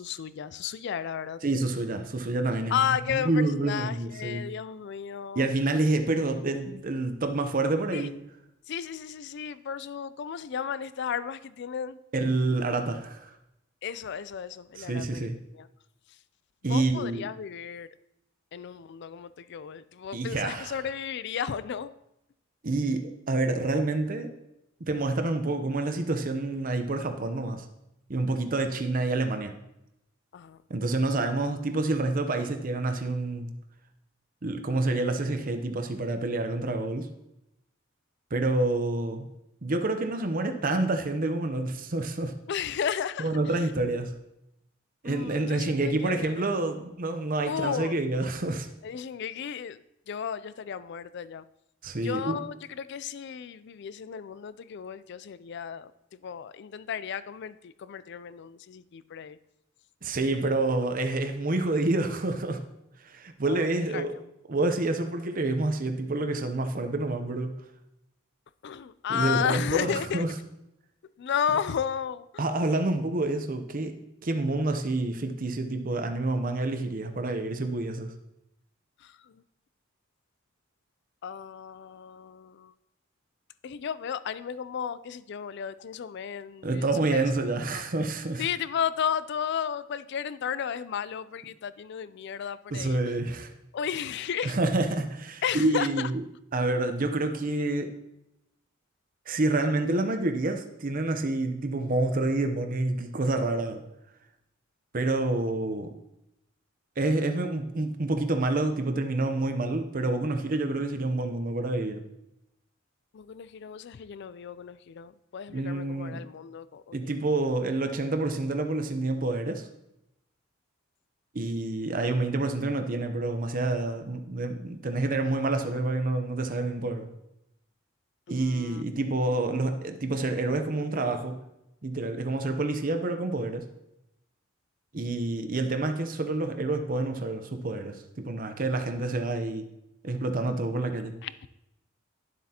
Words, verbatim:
Suzuya, Suzuya era, ¿verdad? Sí, Suzuya, Suzuya también es Ah, qué buen muy gracioso, personaje, sí. Dios Y al mío. final es, pero el, el top más fuerte por ahí, Sí, sí, sí, sí, sí, sí, por su, ¿cómo se llaman estas armas que tienen? el Arata. Eso, eso, eso, el Sí, sí, arata que sí. tenía. ¿Vos podrías Y, vivir en un mundo como Tokyo Ghoul? Tipo, hija, ¿pensás que sobrevivirías o no? y a ver, realmente te muestran un poco cómo es la situación ahí por Japón nomás, y un poquito de China y Alemania. Ajá. Entonces no sabemos, tipo, si el resto de países tienen así un, cómo sería la C C G, tipo así, para pelear contra Ghouls. Pero yo creo que no se muere tanta gente como en otros- como en otras historias. En, Mm, en, en yo siento Shingeki, por que... ejemplo, no, no hay chance de que Uh, vivas. en Shingeki yo, yo estaría muerta ya. Sí, Yo, uh, yo creo que si viviese en el mundo de Tokyo Ghoul, yo sería, tipo, intentaría convertir, convertirme en un C C G por ahí. sí, pero es, es muy jodido. Vos le ves, Claro. vos decís eso porque le vemos así, tipo lo que son más fuertes nomás, pero del Ah, resto. no. Ah, hablando un poco de eso, ¿qué, qué mundo así ficticio, tipo de anime o manga elegirías para vivir si pudieses? Ah, es que yo veo animes como, qué sé yo, Leo Chainsaw Man, Está Jujutsu muy denso ya. Kaisen. Sí, tipo, todo, todo, cualquier entorno es malo porque está lleno de mierda por ahí. Sí. Uy. Y, a ver, yo creo que si realmente la mayoría tienen así, tipo monstruos y demonios y cosas raras, pero es, es un, un- un poquito malo, tipo terminó muy mal, pero Boku no Hero yo creo que sería un buen mundo para vivir. Boku no Hero, vos sabés que yo no vivo con no Hero. ¿Puedes explicarme cómo era el Mm, mundo? Co- y tipo, el ochenta por ciento de la población tiene poderes y hay un veinte por ciento que no tiene, pero demasiada, de- tenés que tener muy mala suerte para que no, no te salga ningún poder. Y, y Mm, tipo, los, eh, tipo, ser héroe es como un trabajo, literal, es como ser policía pero con poderes. Y, y el tema es que solo los héroes pueden usar sus poderes, tipo, no es que la gente se va ahí explotando todo por la calle.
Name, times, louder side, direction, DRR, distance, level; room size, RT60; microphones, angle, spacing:
voice 1, 0.0-1.4 2.7-5.5 7.9-8.1 8.7-12.0 13.8-15.7 16.7-17.9 18.5-21.9 30.3-30.6 42.5-43.3 45.0-46.5 47.5-48.0 48.8-51.4 52.0-55.9 56.2-59.4 63.4-64.0 68.6-70.2 71.2-72.4 79.0-79.4 81.2-82.7 83.6-87.2 87.7-87.8 88.4-93.0 93.7-94.6 95.4-96.1 113.1-117.1 128.3-128.8 141.2-141.3, left 7 dB, 55° left, 15 dB, 0.4 m, -33 dB
voice 2, 1.4-2.7 3.1-4.4 5.4-8.2 12.1-13.3 14.8-15.4 16.6-17.3 20.1-20.8 22.6-24.3 24.9-27.6 28.1-29.6 30.7-33.5 34.4-37.1 38.3-39.2 39.6-42.3 43.2-44.1 45.0-48.7 51.8-52.4 60.0-62.6 63.0-64.2 64.5-67.5 69.1-70.3 72.4-73.9 74.2-78.1 86.6-88.4 92.7-93.5 94.4-96.2 96.5-97.9 99.3-103.8 104.9-105.9 107.0-112.0 115.5-116.2 116.9-119.7 121.3-127.1 128.3-131.3 131.8-133.6 134.9-139.7 140.0-141.2, right 2 dB, 40° right, 6 dB, 0.7 m, -28 dB
12.0 x 7.4 x 2.9 m, 0.85 s
head